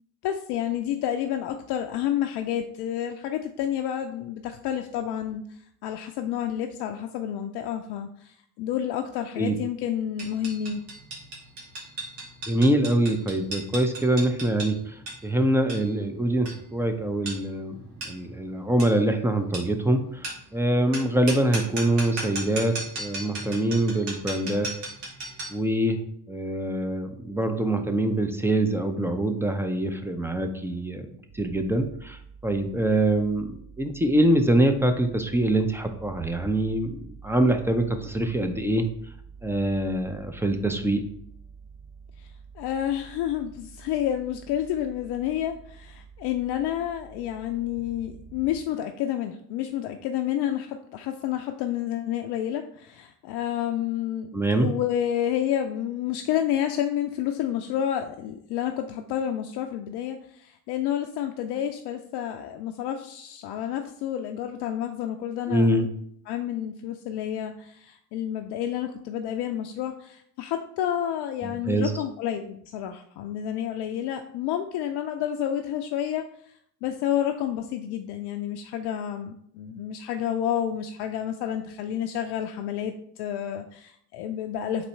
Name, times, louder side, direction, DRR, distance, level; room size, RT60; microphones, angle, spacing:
voice 1, 0.2-5.4 5.8-10.8 42.6-54.3 54.6-65.9 66.3-76.2 76.8-82.9 83.2-84.9, left 10 dB, 55° left, 5 dB, 0.5 m, -29 dB
sound 1, 10.2-25.7, right 2 dB, 75° right, 1.3 m, -37 dB
voice 2, 12.5-17.7 18.0-24.7 25.5-26.0 26.3-31.1 31.3-37.0 37.2-38.8 39.4-41.0 54.3-54.7 65.5-65.9 71.4-71.9, right 1 dB, 5° right, 5 dB, 0.4 m, -24 dB
sound 2, 31.3-48.6, right 6 dB, 55° right, 1.1 m, -48 dB
4.1 x 3.0 x 4.3 m, 0.68 s
hypercardioid pair, 55°, 49 cm